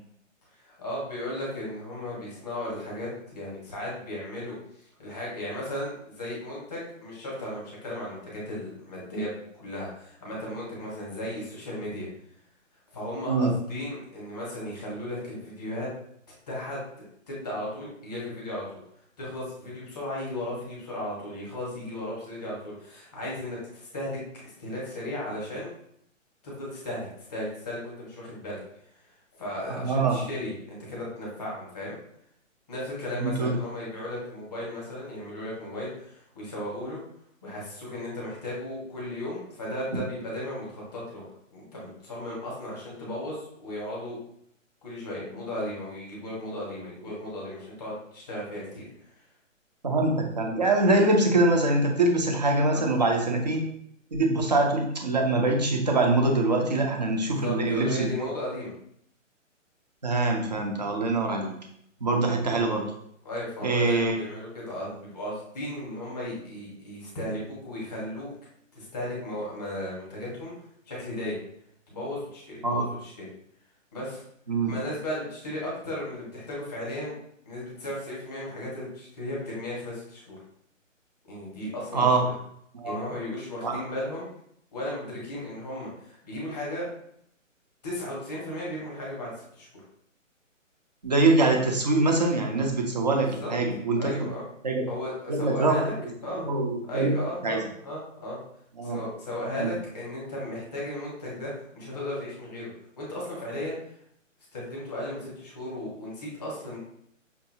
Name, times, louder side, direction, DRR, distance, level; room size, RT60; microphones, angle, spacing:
voice 1, 0.6-3.1 3.3-12.1 12.9-15.9 16.5-16.8 17.3-18.6 19.2-25.7 26.4-28.6 29.4-31.9 32.7-37.0 37.4-44.2 44.8-49.1 52.7-52.8 57.4-58.7 63.2-68.3 68.7-70.5 70.9-71.4 71.9-73.3 73.9-74.2 74.7-77.1 77.4-80.4 81.3-82.1 82.8-84.2 84.7-86.8 87.8-89.7 93.4-93.5 94.0-94.4 94.9-95.9 96.2-96.5 96.9-98.4 98.8-102.7 103.0-103.7 104.5-106.8, left 1 dB, 10° left, -5 dB, 0.8 m, -35 dB
voice 2, 29.7-30.2 33.2-33.6 49.8-53.6 54.1-58.3 60.0-61.5 62.0-62.9 63.6-64.2 72.6-72.9 74.5-74.7 81.9-82.3 82.7-83.0 83.6-83.8 91.0-94.3 94.6-94.9 95.3-95.9 96.3-97.1 97.4-97.6 98.8-99.0 99.5-99.7, right 2 dB, 35° right, 2 dB, 0.5 m, -24 dB
5.6 x 2.6 x 2.6 m, 0.70 s
hypercardioid pair, 165°, 39 cm